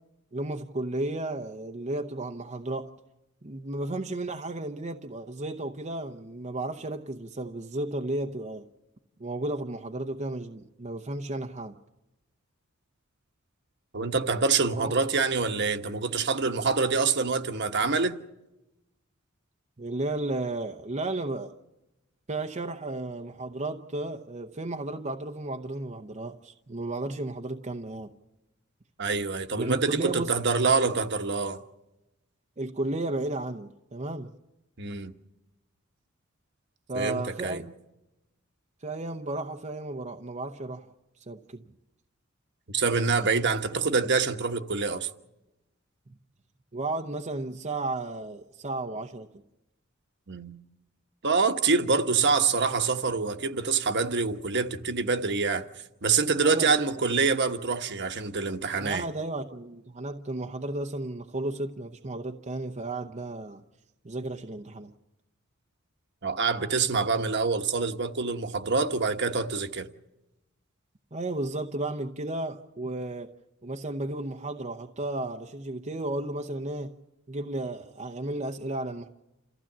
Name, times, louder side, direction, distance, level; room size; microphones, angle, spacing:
voice 1, 0.3-2.9 3.4-8.7 9.2-11.7 14.8-14.9 19.8-21.5 22.3-28.1 29.6-30.3 32.6-34.3 36.9-37.7 38.8-40.9 41.2-41.6 46.7-49.3 56.4-56.9 58.7-63.6 64.0-64.9 71.1-73.3 73.6-76.9 77.3-79.1, right 2 dB, 35° right, 0.8 m, -33 dB
voice 2, 13.9-18.1 29.0-31.6 34.8-35.1 36.9-37.7 42.7-45.1 50.3-50.5 51.2-55.7 56.0-59.0 66.2-69.9, right 4 dB, 55° right, 1.3 m, -26 dB
28.5 x 15.0 x 7.4 m
head